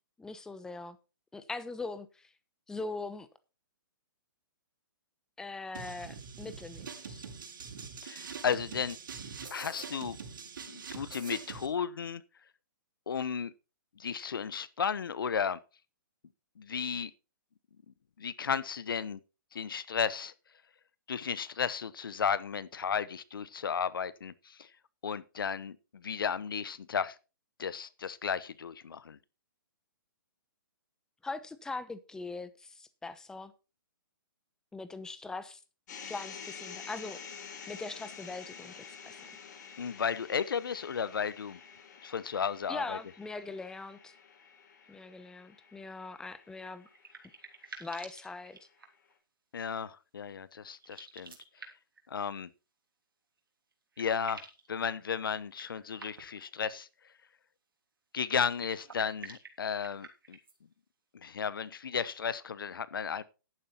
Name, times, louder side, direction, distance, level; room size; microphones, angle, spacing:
voice 1, 0.2-1.0 1.3-2.3 2.7-3.3 5.4-7.2 31.2-33.5 34.7-35.6 36.1-37.2 37.7-39.2 42.7-44.1 44.9-46.9 47.8-48.6, left 3 dB, 5° left, 0.8 m, -41 dB
Rolling Break, 5.7-11.7, right 5 dB, 65° right, 5.7 m, -44 dB
voice 2, 8.0-9.0 9.5-10.2 10.7-12.2 13.1-13.5 14.0-15.6 16.6-17.1 18.2-19.2 19.5-20.3 21.1-24.7 25.0-27.1 27.6-29.2 39.8-41.6 42.0-43.0 49.5-51.3 52.1-52.5 54.0-56.9 58.1-60.4 61.2-63.2, left 7 dB, 80° left, 0.9 m, -34 dB
sound 1, 35.9-48.0, left 6 dB, 55° left, 3.8 m, -49 dB
sound 2, 46.6-49.1 50.7-52.0 53.4-53.5 53.7-54.7 55.5-56.5 58.4-60.6, right 4 dB, 85° right, 3.2 m, -50 dB
11.0 x 9.1 x 4.4 m
hypercardioid pair, 140°, 11 cm